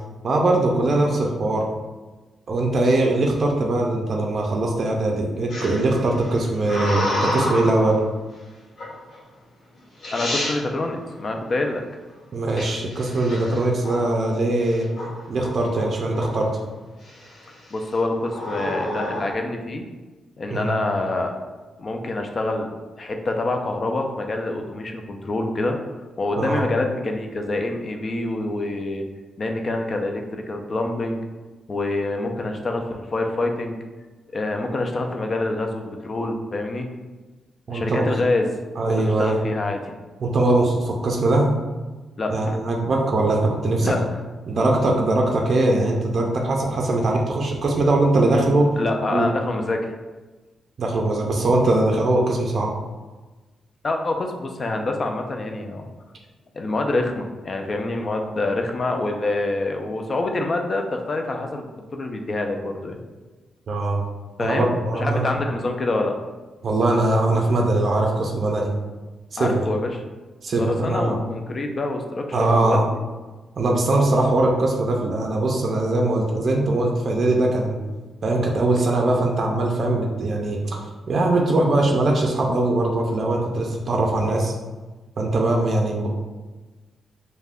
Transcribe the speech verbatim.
ما برضه كلنا نفس الحوار. او انت ايه ليه اخترت بقى انت لما خلصت اعدادي، ليه ليه اخترت القسم؟ انت قسم ايه الاول؟ انا كنت ميكاترونكس، ما كنت قايل لك. ماشي، قسم الميكاترونكس ده ليه ليه اخترت يعني اشمعنى ده اخترته؟ بص، هو القسم ده اللي عجبني فيه ان مم. انا ممكن اشتغل حته تبع كهرباء في مجال الاوتوميشن كنترول وكده، وقدامي اه. مجالات ميكانيكا زي ام اي بي وناي ميكانيكال الكتريكال بلامبنج، وممكن اشتغل في الفاير فايتنج. آه، ممكن اشتغل في مجال الغاز والبترول، فاهمني؟ وانت شركات مبسوط؟ الغاز ممكن ايوه اشتغل ايوه. فيها عادي. وانت بقى مبسوط في القسم ده؟ لا. يعني عاجبك ولا انت كنت نفسك؟ لا. درجتك درجتك ايه يعني؟ انت درجتك حسب حسب عليك تخش القسم ده ولا انت اللي داخله؟ لا، انا داخل مذاكر. داخله مثلا، بس هو انت هو قسم صعب. لا، هو قسم، بص، هي هندسه عامه يعني. المواد رخمة يعني، فاهمني؟ المواد رخمة وال... وصعوبة المادة بتختلف على حسب الدكتور اللي بيديها لك برضه يعني. اه. انا برضه فاهم؟ مش عارف انت عندك انا نظام كده ولا لا؟ والله انا انا في مدني، لو عارف قسم مدني. عارفه يا سيفل. باشا. سيفل خرسانة انا. وكونكريت بقى وستراكشر ومبني. اه. انا بس انا بصراحه حوار القسم ده في ال- انا بص، انا زي ما قلت زي انت ما قلت في اعدادي ده كان فاهم، كانت اول سنه بقى فانت عمال فاهم بت يعني يعني بتروح بقى ش- مالكش اصحاب قوي برضه في الاول، كنت لسه بتتعرف على الناس. فانت بقى يعني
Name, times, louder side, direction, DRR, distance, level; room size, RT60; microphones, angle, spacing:
voice 1, 0.2-1.7 2.5-8.0 12.3-14.9 15.3-16.5 20.5-20.8 26.4-26.6 37.7-38.0 38.8-39.4 40.2-41.5 42.3-43.9 44.5-48.7 49.1-49.3 50.8-52.7 63.7-64.0 64.4-65.4 66.6-68.7 69.3-69.6 70.4-71.2 72.3-72.8 73.6-77.8 78.2-80.8 81.1-84.5 85.2-86.1, right 2 dB, 50° right, 0 dB, 0.4 m, -21 dB
sound 1, 5.5-8.0 8.8-9.2 9.7-9.8 10.0-10.6 12.6-14.2 14.6-15.1 15.4-16.6 17.0-17.5 18.3-19.3, left 1 dB, 70° left, 1.0 m, -29 dB
voice 2, 10.1-11.8 17.7-19.8 20.4-21.3 21.8-22.7 23.0-25.8 26.2-29.0 29.4-31.3 31.7-33.8 34.3-36.9 37.7-38.5 38.8-38.9 39.2-39.9 42.2-42.6 43.8-44.0 48.8-49.9 53.8-55.9 56.5-61.7 61.9-63.0 64.4-66.1 69.4-70.0 70.6-72.9, left 2 dB, 40° left, 3 dB, 0.3 m, -26 dB
2.4 x 2.2 x 3.4 m, 1.2 s
cardioid pair, 100°, 0 cm